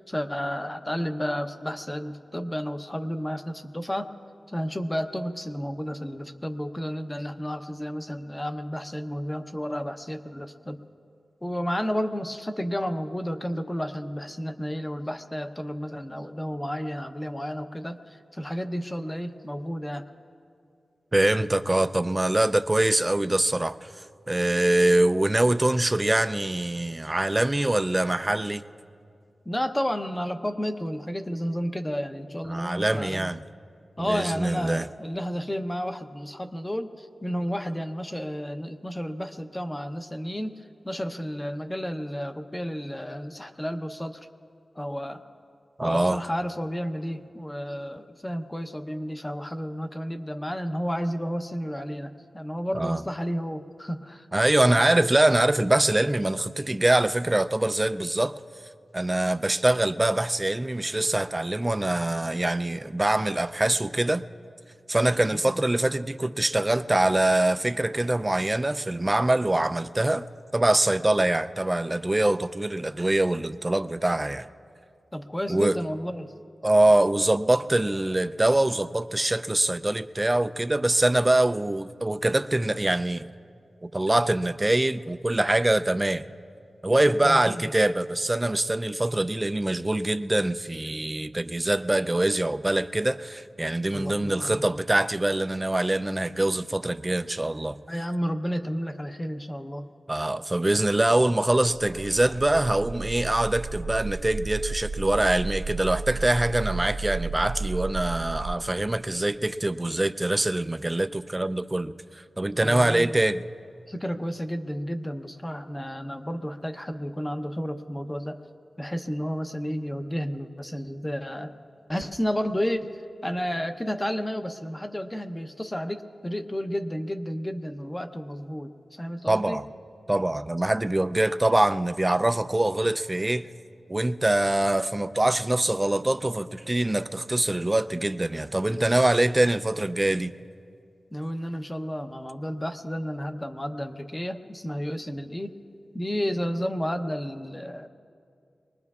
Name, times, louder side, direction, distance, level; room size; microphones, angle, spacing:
voice 1, 0.1-4.1 4.5-10.8 11.4-20.0 29.4-33.3 34.0-44.2 44.8-45.2 45.8-54.3 54.7-55.0 65.2-65.6 75.1-76.3 87.1-87.6 93.9-94.7 97.9-99.8 112.6-113.2 113.9-118.4 118.8-121.5 121.9-122.9 123.2-129.6 141.1-145.5 145.9-147.9, equal, 15° left, 0.8 m, -32 dB
voice 2, 21.1-23.9 24.3-28.6 32.5-33.4 34.0-34.9 45.8-46.2 52.7-53.0 54.3-58.3 58.9-64.2 64.9-70.3 70.5-74.5 75.5-75.8 76.6-83.2 83.8-86.2 86.8-97.8 100.1-111.9 112.4-113.4 129.3-129.6 130.1-133.5 133.9-140.3, right 1 dB, 20° right, 0.4 m, -24 dB
sound 1, 101.8-108.6, right 4 dB, 85° right, 1.0 m, -33 dB
23.5 x 20.0 x 2.4 m
wide cardioid pair, 80°, 0 cm